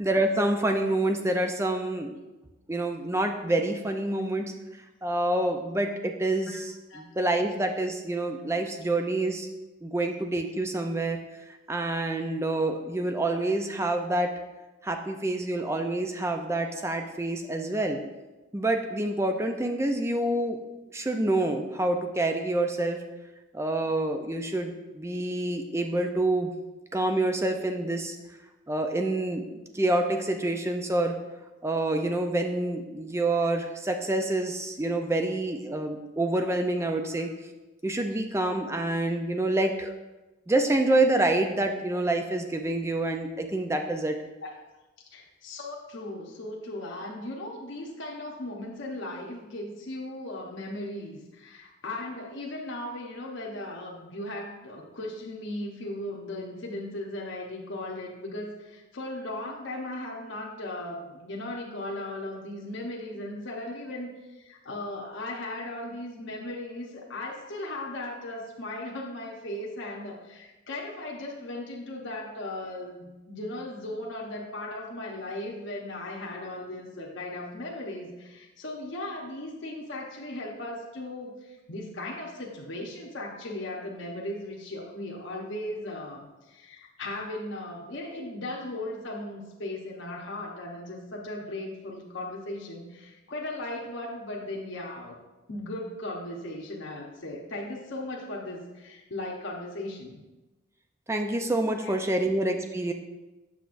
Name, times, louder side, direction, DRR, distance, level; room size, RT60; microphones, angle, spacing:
voice 1, 0.0-2.1 2.7-4.5 5.0-9.5 9.8-11.2 11.7-14.3 14.8-18.0 18.5-20.6 20.9-23.0 23.5-26.5 26.9-28.1 28.7-31.1 31.6-37.3 37.8-39.9 40.5-44.2 101.1-102.9, right 2 dB, 15° right, 5 dB, 0.4 m, -27 dB
voice 2, 45.1-95.1 95.5-100.2 101.8-101.9, left 1 dB, 70° left, -2 dB, 0.9 m, -37 dB
7.1 x 6.9 x 2.5 m, 1.1 s
head